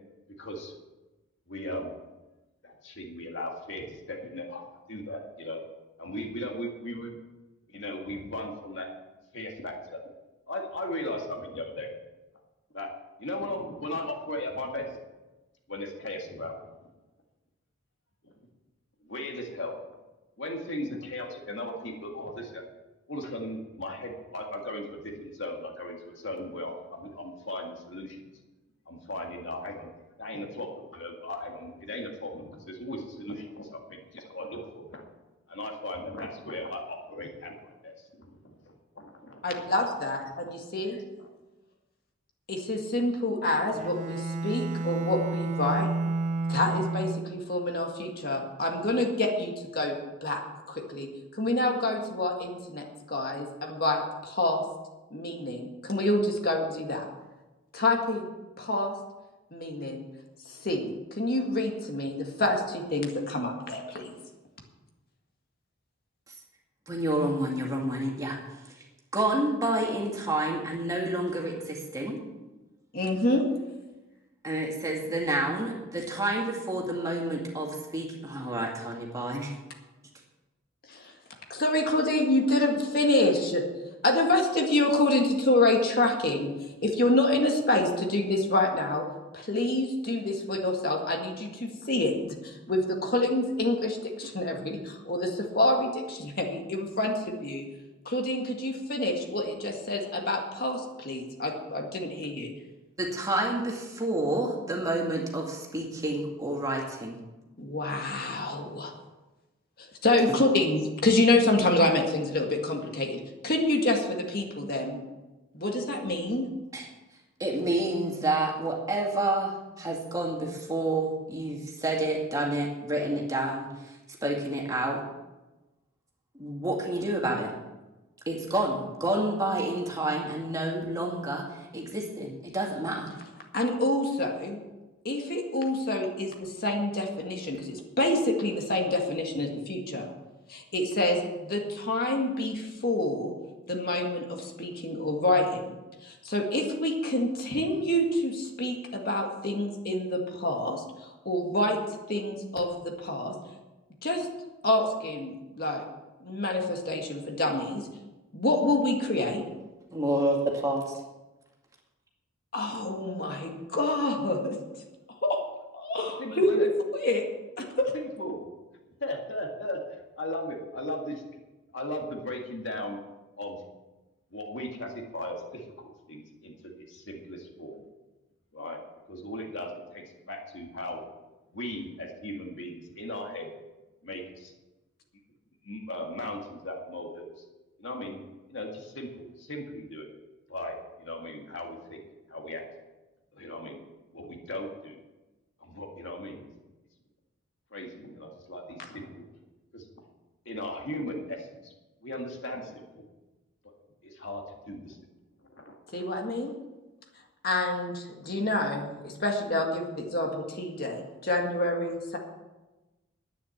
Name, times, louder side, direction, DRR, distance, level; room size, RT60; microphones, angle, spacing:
voice 1, 0.4-0.7 1.5-1.9 2.6-5.6 6.0-7.2 7.7-8.9 9.3-10.0 10.5-11.9 12.7-12.9 13.2-15.0 15.7-16.6 18.2-18.3 19.0-19.7 20.4-22.6 23.1-28.3 28.9-29.9 30.2-35.0 35.5-39.6 40.9-41.3 166.2-166.7 168.2-168.4 169.0-171.2 171.7-173.0 173.4-173.6 174.3-177.8 178.5-178.8 179.1-181.0 181.5-183.5 184.0-184.5 185.6-187.3 187.8-188.2 188.5-190.1 190.5-192.0 192.3-192.6 193.3-193.8 194.1-195.0 195.6-196.4 197.7-199.3 199.7-200.0 200.5-201.7 202.0-203.0 204.0-205.0 205.5-206.3, left 1 dB, 65° left, 2 dB, 2.0 m, -37 dB
voice 2, 39.4-41.0 42.5-45.9 46.5-50.0 50.2-50.4 50.7-54.6 55.1-57.1 57.7-58.3 58.6-58.9 59.5-60.0 60.5-64.1 72.9-73.4 80.9-81.1 81.5-83.6 84.0-89.0 89.3-97.6 98.1-102.5 107.6-108.9 109.8-115.0 115.5-116.5 133.5-134.6 135.0-140.1 140.5-143.3 143.7-145.8 146.0-151.8 152.1-153.3 154.0-154.3 154.6-155.8 156.2-157.9 158.3-159.4 162.5-164.8 165.2-165.4 165.7-166.7 167.0-167.2 167.6-167.9 205.9-206.5 207.4-212.2, left 1 dB, 50° left, 2 dB, 1.9 m, -27 dB
Bowed string instrument, 43.7-47.5, right 3 dB, 35° right, 0.5 m, -31 dB
voice 3, 66.9-68.4 69.1-72.2 74.4-79.5 103.0-107.2 116.7-116.9 117.4-124.0 124.2-125.0 126.3-127.5 128.3-133.1 159.9-160.8, right 1 dB, 15° right, -1 dB, 2.1 m, -29 dB
10.5 x 9.7 x 7.2 m, 1.1 s
head